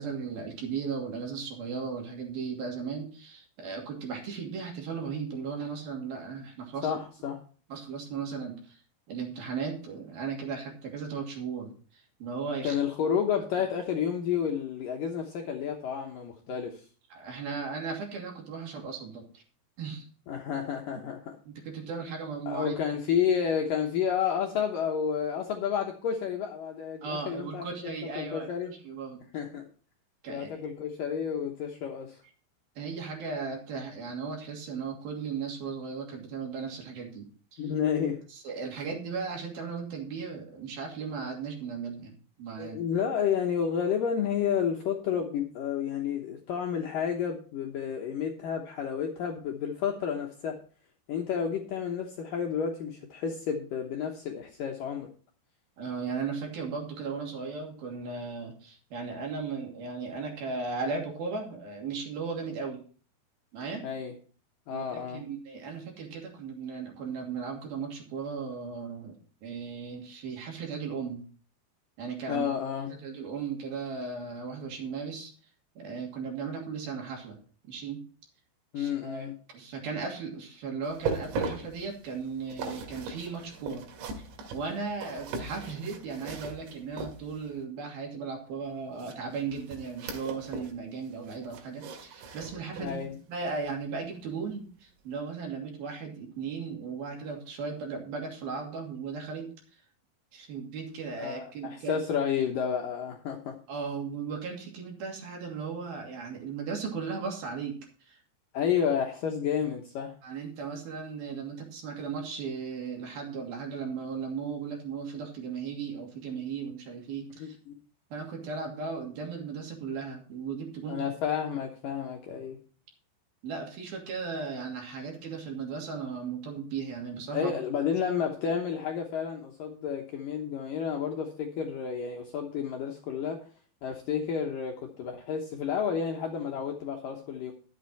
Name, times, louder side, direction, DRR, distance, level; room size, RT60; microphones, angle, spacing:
voice 1, 0.0-7.0 7.7-8.8 9.1-12.8 13.6-13.7 17.1-19.4 19.8-20.1 21.5-22.7 27.0-29.2 30.2-30.5 32.8-37.7 38.3-42.8 55.8-62.8 63.5-63.8 64.7-69.2 69.4-71.2 72.0-72.5 72.9-75.3 75.8-77.4 77.6-78.0 78.8-79.3 79.5-83.8 84.2-84.3 84.5-99.5 100.3-102.0 103.7-108.2 110.2-117.6 118.1-121.1 123.4-127.5, right 5 dB, 60° right, 0 dB, 4.2 m, -36 dB
voice 2, 6.8-7.4 12.6-16.8 20.3-21.4 22.5-28.7 29.3-29.7 30.3-32.2 37.6-38.2 42.6-50.6 51.1-55.1 63.8-64.1 64.7-65.2 72.3-72.9 78.7-79.3 92.8-93.1 101.2-103.6 108.5-110.1 117.4-117.8 120.9-122.6 127.3-133.4 133.8-137.5, left 7 dB, 70° left, 2 dB, 2.2 m, -31 dB
sound 1, 80.8-87.6 89.0-90.8 91.1-93.1 93.5-93.6 94.2-94.3, right 4 dB, 85° right, 4.2 m, -39 dB
12.5 x 8.1 x 4.6 m, 0.40 s
omnidirectional pair, 5.1 m